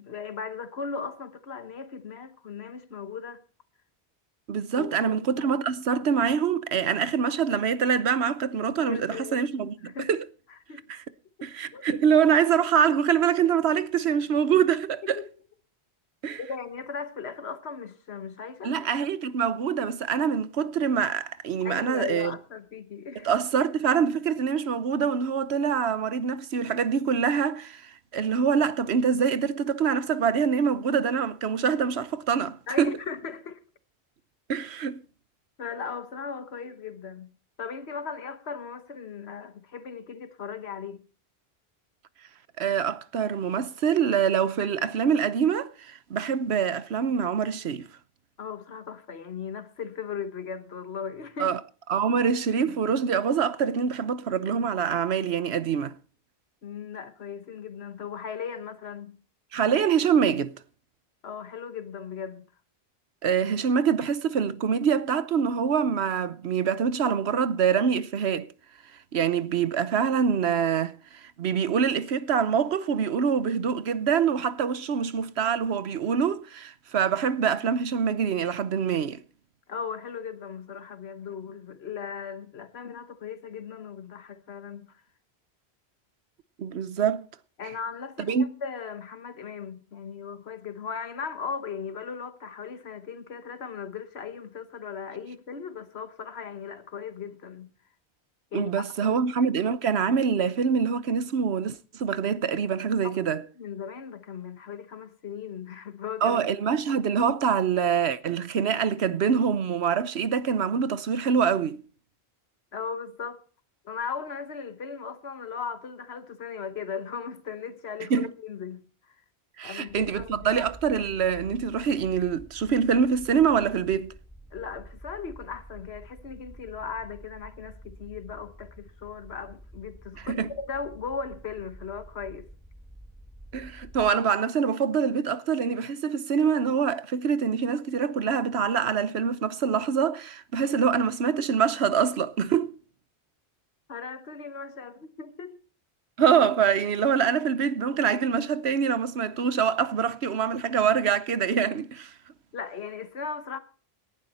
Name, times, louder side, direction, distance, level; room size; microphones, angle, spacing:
voice 1, 0.0-3.4 4.8-5.2 8.9-10.1 10.7-10.9 11.4-11.5 11.7-11.9 15.0-15.2 16.4-18.7 21.6-23.3 32.7-33.6 35.6-37.3 37.6-41.0 48.4-51.6 56.6-59.2 61.2-62.5 79.7-85.0 87.6-97.7 98.5-99.2 99.9-100.0 103.0-106.4 112.7-113.4 113.8-119.2 119.6-120.3 124.5-132.5 141.9-142.0 143.9-145.6 152.5-153.6, left 6 dB, 80° left, 1.4 m, -37 dB
voice 2, 4.5-10.2 10.9-11.0 11.4-15.2 16.2-16.4 18.6-22.3 23.2-33.0 34.5-35.0 42.6-47.9 51.4-51.6 51.9-55.9 59.5-60.6 63.2-68.5 69.1-71.0 71.4-79.2 86.6-87.3 88.3-88.5 98.5-103.4 106.2-111.8 118.1-118.3 119.6-124.1 130.3-130.5 133.5-142.7 146.2-152.1, right 7 dB, 85° right, 1.1 m, -25 dB
sound 1, 119.9-134.1, right 1 dB, ahead, 1.6 m, -49 dB
18.5 x 11.0 x 4.3 m
omnidirectional pair, 1.1 m